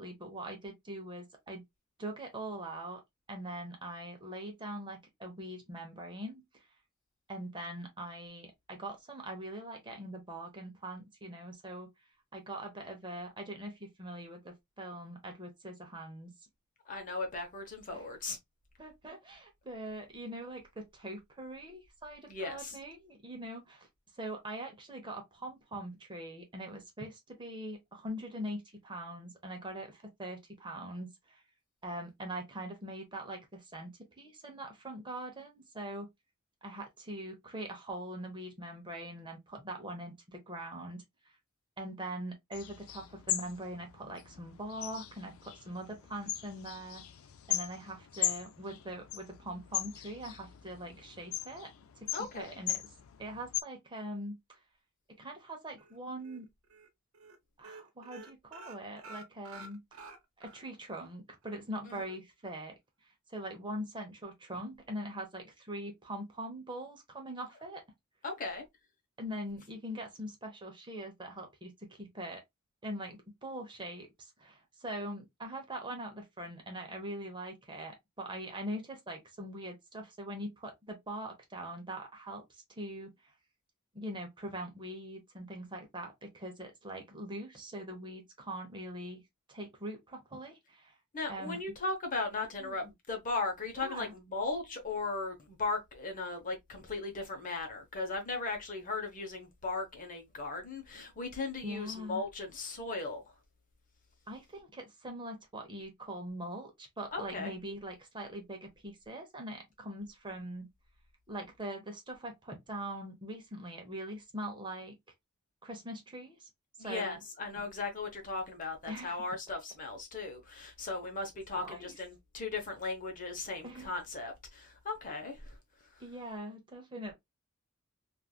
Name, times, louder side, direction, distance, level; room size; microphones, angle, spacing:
voice 1, 0.0-1.6 2.0-3.0 3.3-6.4 7.3-11.9 12.3-16.3 17.9-18.1 18.8-23.9 24.2-31.4 31.8-36.1 36.6-41.0 41.8-47.0 47.5-51.7 52.3-52.9 53.2-54.6 55.2-56.5 57.6-60.0 60.4-62.7 63.0-67.8 69.2-72.4 72.8-83.3 83.9-89.2 89.5-91.0 91.3-91.6 92.6-92.8 93.8-94.1 101.6-102.2 104.3-110.7 111.3-114.9 115.6-116.5 116.8-117.2 117.6-117.7 118.9-119.2 121.5-122.0 123.6-123.9 126.0-127.1, right 1 dB, 25° right, 0.8 m, -42 dB
voice 2, 16.9-18.4 22.3-22.7 52.1-52.5 61.9-62.0 68.2-68.6 91.1-103.2 107.1-107.5 116.8-125.4, left 3 dB, 40° left, 0.8 m, -37 dB
sound 1, 42.5-53.6, left 12 dB, 75° left, 0.4 m, -39 dB
sound 2, 55.8-56.4 56.7-56.9 57.1-57.4 57.6-60.6 61.0-61.1 61.4-61.5, right 3 dB, 80° right, 0.9 m, -50 dB
3.2 x 2.5 x 2.2 m
head